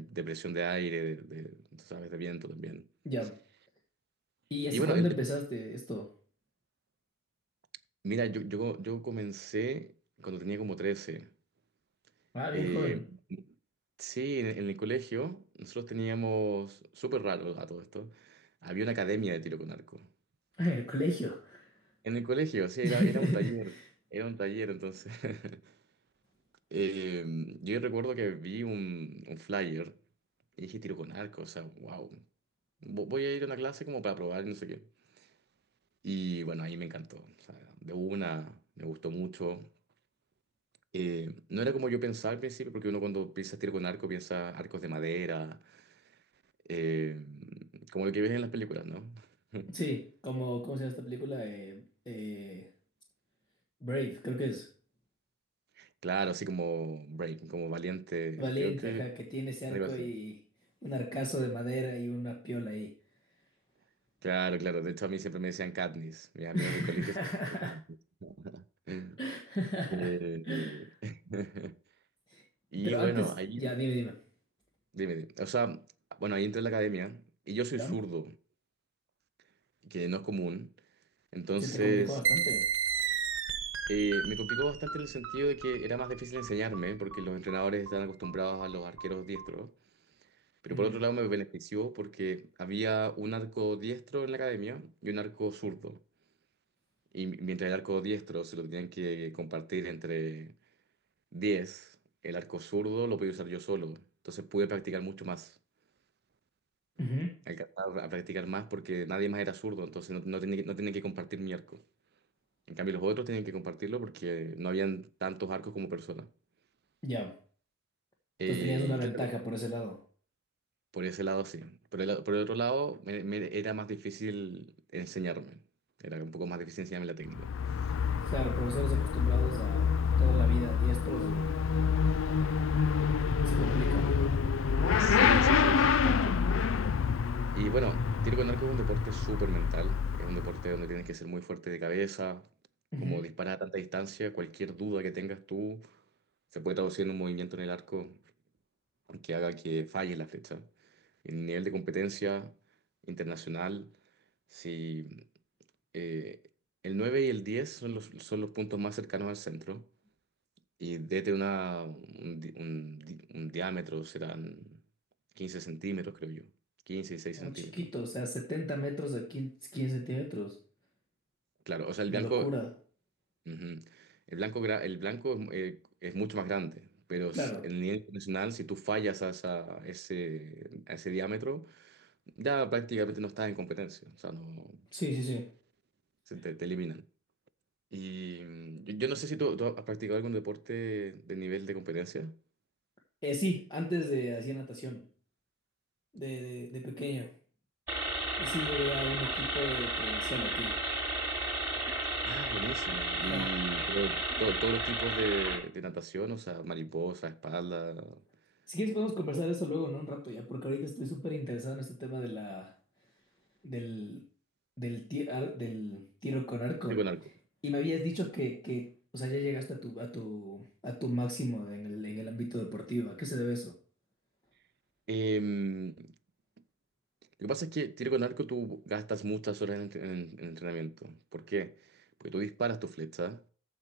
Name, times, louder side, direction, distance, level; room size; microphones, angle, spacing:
voice 1, 0.0-2.8 4.7-5.1 8.0-9.9 10.2-11.3 12.5-13.0 14.0-20.1 22.0-23.7 24.1-25.6 26.7-29.9 30.6-32.2 32.8-34.8 36.0-39.7 40.9-45.8 46.7-49.2 49.5-49.7 55.8-59.0 59.7-60.1 64.2-67.2 67.4-67.8 68.2-69.2 69.9-71.8 72.7-73.7 74.9-75.8 76.2-78.3 79.9-80.7 81.3-82.2 83.9-89.7 90.6-96.0 97.1-100.5 101.3-101.9 102.2-104.0 104.2-105.5 107.5-111.8 112.7-116.3 118.4-119.3 120.9-125.6 126.0-127.5 135.0-136.7 137.5-142.4 143.0-145.9 146.5-148.2 149.1-150.6 151.2-152.5 153.1-153.9 154.5-155.2 155.9-156.4 156.8-159.8 160.8-164.8 165.4-166.5 166.9-167.8 171.7-172.5 173.5-175.8 176.0-182.1 182.4-184.8 186.3-187.1 187.9-192.4 202.2-208.2 209.3-209.4 216.9-217.2 225.1-226.1 227.4-231.7 232.2-233.4, right 4 dB, 55° right, 0.5 m, -35 dB
voice 2, 3.0-3.4 4.5-6.1 12.3-13.0 20.6-21.7 22.8-23.8 49.7-52.7 53.8-54.7 58.4-60.3 60.8-62.9 66.5-67.7 69.2-70.1 70.5-70.9 72.3-72.4 72.8-73.3 73.6-74.2 77.7-78.0 81.6-82.7 90.7-91.0 107.0-107.4 117.0-117.4 118.5-120.0 128.2-129.9 130.2-131.6 133.4-134.1 142.9-143.2 167.4-170.6 172.1-172.7 177.3-177.6 184.9-185.5 193.2-195.0 196.1-197.3 198.4-200.8 203.2-203.5 208.7-212.7 213.6-214.2 214.8-217.0 217.6-223.7, equal, 25° left, 1.4 m, -35 dB
Arpeggio pitch down, 82.2-89.5, right 7 dB, 80° right, 1.1 m, -34 dB
Motorcycle / Accelerating revving vroom, 127.3-141.1, left 6 dB, 85° left, 0.4 m, -28 dB
sound 1, 197.9-205.6, right 2 dB, 10° right, 2.6 m, -33 dB
14.5 x 4.8 x 4.5 m
head